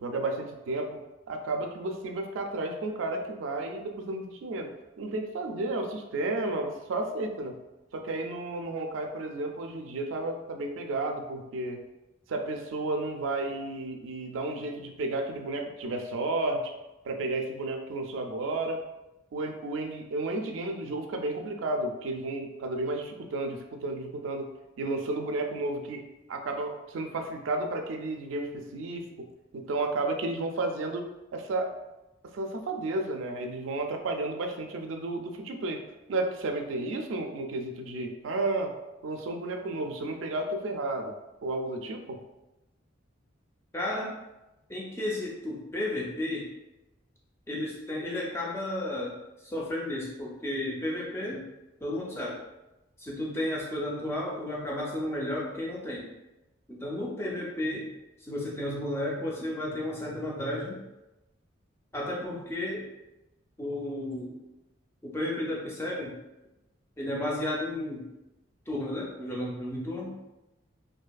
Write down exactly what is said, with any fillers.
joga bastante tempo, acaba que você vai ficar atrás com um cara que vai depositando muito dinheiro. Não tem o que fazer, é o sistema, você só aceita, né? Só que aí no, no Honkai, por exemplo, hoje em dia tá, tá bem pegado, porque se a pessoa não vai e, e dar um jeito de pegar aquele boneco que tiver sorte, para pegar esse boneco que lançou agora, o, o, end, o endgame do jogo fica bem complicado, porque eles vão cada vez mais dificultando, dificultando, dificultando, e lançando boneco novo que acaba sendo facilitado para aquele endgame específico. Então acaba que eles vão fazendo essa, essa safadeza, né? Eles vão atrapalhando bastante a vida do, do free-to-play. Não é que você vai ter isso no, no quesito de ah, lançou um boneco novo, se eu não pegar eu tô ferrado, ou algo do tipo? Cara, em quesito P V P, eles têm, ele acaba sofrendo disso, porque P V P, todo mundo sabe, se tu tem as coisas atuais, tu vai acabar sendo melhor que quem não tem. Então no P V P, se você tem os bonecos, você vai ter uma certa vantagem, até porque o, o P V P da P sete, ele é baseado em turno, né? Jogando jogo de turno.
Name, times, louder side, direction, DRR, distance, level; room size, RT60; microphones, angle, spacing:
voice 1, 0.0-1.0 1.3-7.5 7.9-11.8 12.3-16.7 17.0-18.8 19.3-24.5 24.8-29.3 29.5-31.7 32.3-35.8 36.1-38.8 39.0-41.1 41.4-42.2, right 2 dB, 80° right, 4 dB, 0.4 m, -32 dB
voice 2, 43.7-44.2 44.7-46.5 47.5-51.5 51.8-52.4 53.0-56.1 56.7-57.9 58.2-60.8 61.9-62.9 63.6-64.4 65.0-66.2 67.0-68.1 68.7-70.2, left 1 dB, 15° left, -4 dB, 0.4 m, -33 dB
2.6 x 2.4 x 2.2 m, 0.98 s
head